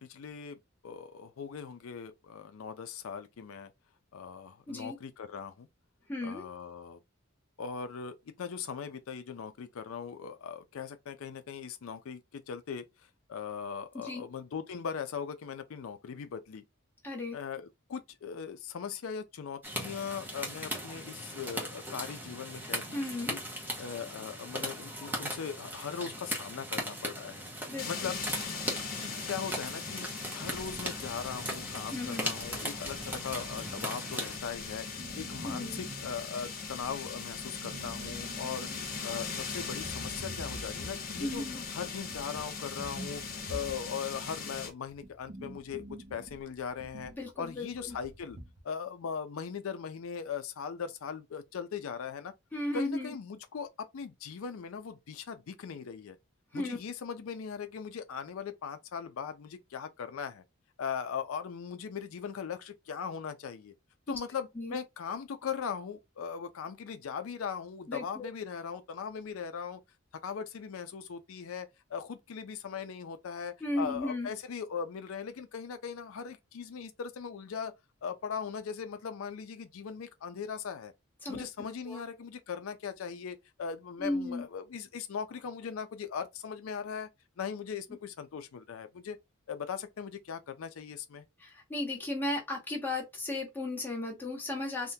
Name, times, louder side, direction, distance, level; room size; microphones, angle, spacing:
voice 1, 0.0-3.7 4.1-5.7 6.2-7.0 7.6-16.6 17.3-23.4 23.8-27.4 27.8-28.2 29.0-30.1 30.3-48.4 48.6-52.3 52.7-56.2 56.5-60.4 60.8-63.7 64.1-69.8 70.2-77.7 78.0-80.9 81.3-87.1 87.4-89.2 89.5-91.2, left 6 dB, 80° left, 0.4 m, -39 dB
voice 2, 6.1-6.4 14.0-14.3 17.0-17.4 22.9-23.4 27.7-28.1 31.9-32.3 35.4-35.8 41.2-41.6 47.1-48.0 52.5-53.1 56.5-56.8 64.1-64.2 64.6-64.8 67.9-68.3 73.6-74.3 81.2-81.4 81.8-82.0 84.0-84.5 91.4-94.9, left 2 dB, 10° left, 1.2 m, -35 dB
sound 1, 19.6-34.4, equal, 10° right, 0.9 m, -39 dB
sound 2, 27.8-44.7, left 5 dB, 45° left, 1.1 m, -40 dB
sound 3, 30.4-48.6, right 1 dB, 50° right, 0.8 m, -48 dB
3.5 x 2.1 x 2.7 m
head